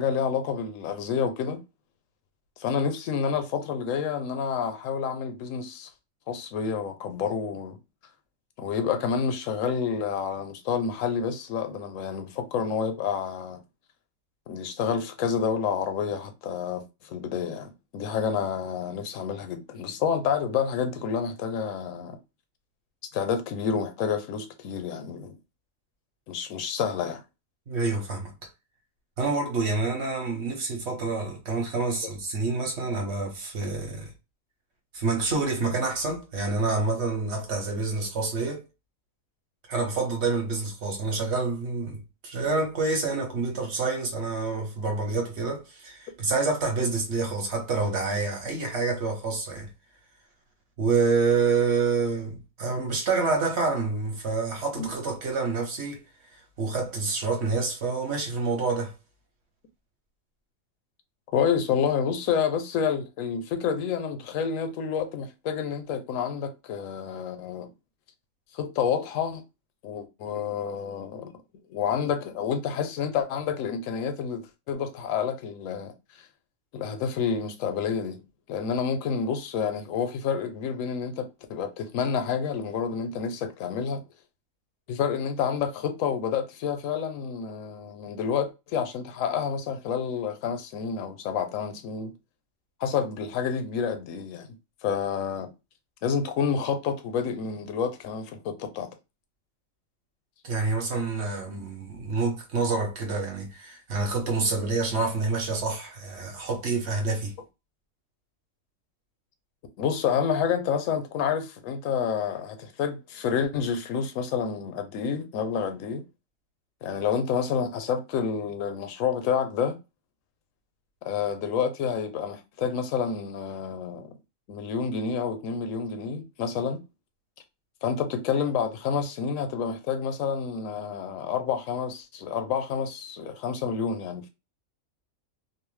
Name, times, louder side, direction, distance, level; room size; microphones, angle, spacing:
voice 1, 0.0-1.6 2.6-5.9 6.3-7.8 8.6-13.6 14.5-22.2 23.1-25.3 26.3-27.2 54.8-54.9 61.3-67.7 68.5-69.4 69.8-71.4 71.7-75.9 76.7-78.2 78.5-84.0 84.9-92.1 92.8-94.5 94.8-95.5 96.0-98.9 109.8-116.0 116.8-119.8 121.0-124.1 124.5-126.8 127.8-134.3, left 7 dB, 80° left, 0.9 m, -29 dB
voice 2, 27.7-28.3 29.2-34.1 34.9-38.6 39.7-49.7 50.8-56.0 56.6-58.9 100.4-107.3, right 4 dB, 60° right, 1.1 m, -27 dB
2.5 x 2.0 x 3.1 m
omnidirectional pair, 1.4 m